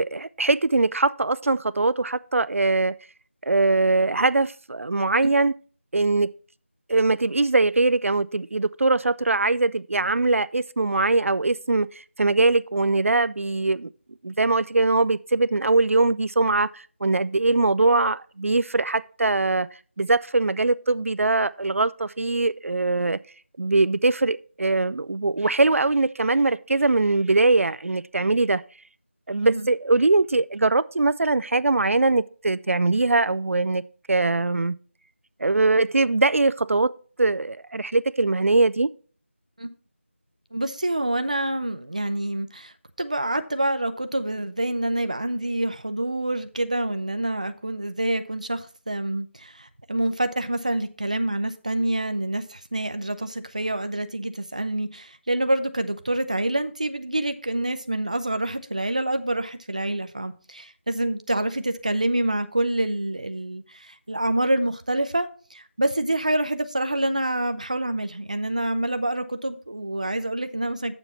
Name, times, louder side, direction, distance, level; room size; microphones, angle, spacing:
voice 1, 0.0-2.9 3.4-5.5 5.9-6.3 6.9-13.9 14.2-19.7 20.0-23.2 23.6-28.6 29.3-33.8 34.1-34.8 35.4-36.9 37.2-38.9, right 3 dB, 85° right, 0.4 m, -22 dB
voice 2, 40.5-71.0, right 1 dB, 35° right, 0.5 m, -27 dB
7.9 x 7.0 x 4.2 m
figure-of-eight pair, 180°, 7 cm